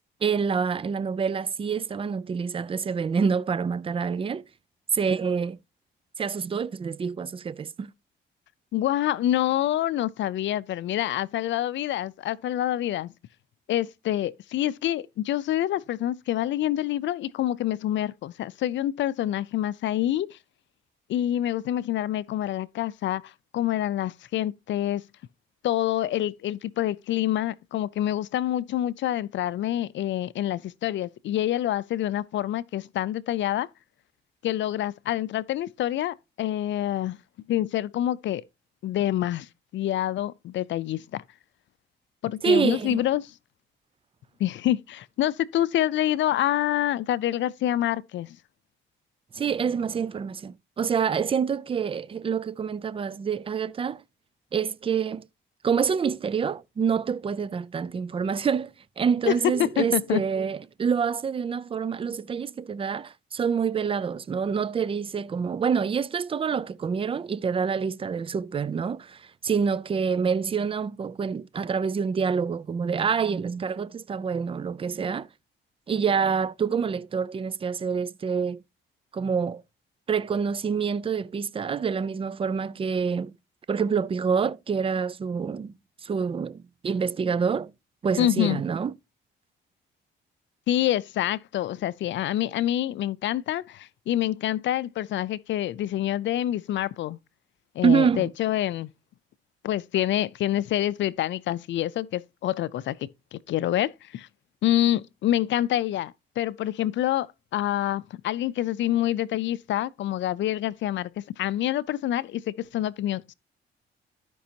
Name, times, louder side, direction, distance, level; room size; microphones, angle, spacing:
voice 1, 0.2-4.4 4.9-5.6 6.2-7.9 42.4-43.0 49.3-54.0 54.5-55.3 55.6-58.7 59.0-75.3 75.9-78.6 79.1-79.6 80.1-83.3 83.7-85.7 86.0-87.7 88.0-88.9 97.8-98.3, right 6 dB, 25° right, 0.5 m, -27 dB
voice 2, 8.7-13.1 13.7-20.4 21.1-25.0 25.6-33.7 34.4-37.2 37.5-38.4 38.8-39.5 39.7-41.2 42.2-43.3 44.4-48.4 59.3-59.4 59.8-60.2 88.2-88.6 90.7-97.2 97.8-98.9 99.6-104.3 104.6-113.3, left 13 dB, 70° left, 0.5 m, -27 dB
13.0 x 5.3 x 2.8 m
cardioid pair, 90°, 20 cm